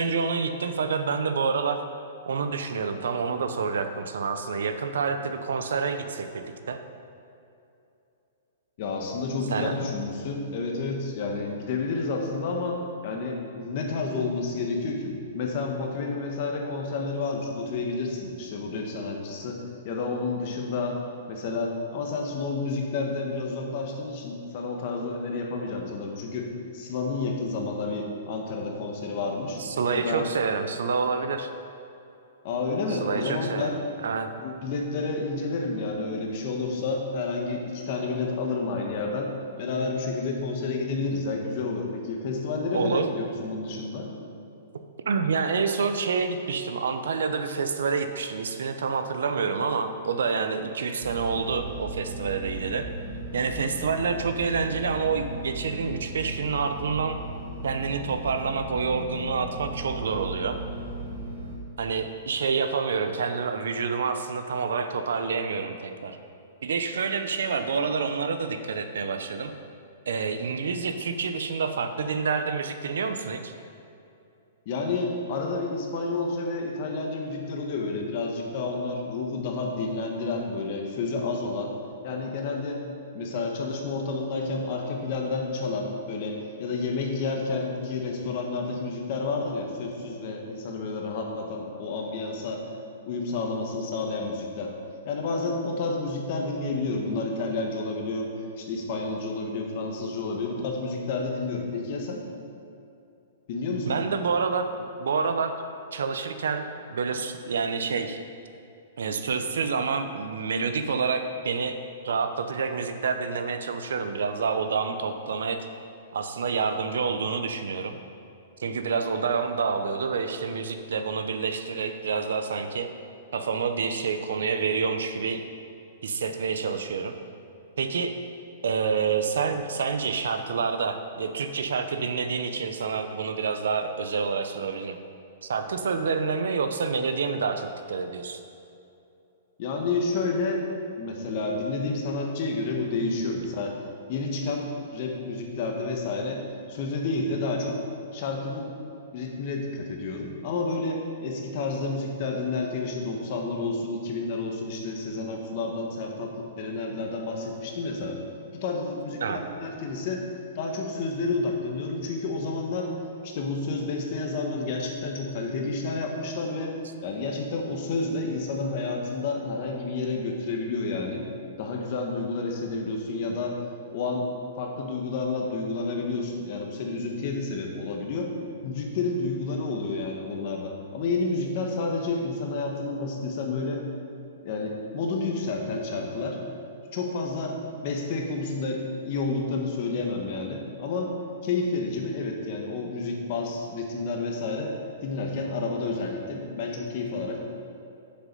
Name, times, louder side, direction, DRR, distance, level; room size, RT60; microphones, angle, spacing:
voice 1, 0.0-1.8 2.3-6.8 9.5-9.7 29.6-31.5 32.9-34.3 42.7-43.1 45.1-52.9 53.3-57.2 57.6-60.6 61.8-66.2 66.6-69.5 70.1-73.5 103.9-105.5 105.9-108.2 109.0-111.8 112.0-115.6 116.1-118.0 118.6-122.9 123.3-125.4 126.0-127.1 127.8-128.1 128.6-135.0 135.4-138.4 159.2-159.4, right 5 dB, 90° right, 8 dB, 0.7 m, -28 dB
voice 2, 8.8-21.0 21.3-29.6 29.9-30.3 32.4-33.8 34.4-39.3 39.6-44.1 74.6-81.7 82.0-82.8 83.1-92.6 93.0-94.7 95.0-98.3 98.6-102.2 103.5-104.2 139.6-140.7 141.0-143.8 144.1-146.4 146.7-147.8 148.1-148.7 149.1-158.2 158.5-160.2 160.5-162.9 163.2-166.7 167.0-171.2 171.6-173.6 173.9-174.2 174.6-178.3 178.6-183.8 184.4-186.4 186.9-191.1 191.4-194.7 195.0-197.4, left 3 dB, 40° left, 1 dB, 1.3 m, -30 dB
sound 1, 51.0-61.6, right 1 dB, 55° right, 1.6 m, -37 dB
7.6 x 6.9 x 5.4 m, 2.7 s
hypercardioid pair, 165°, 0 cm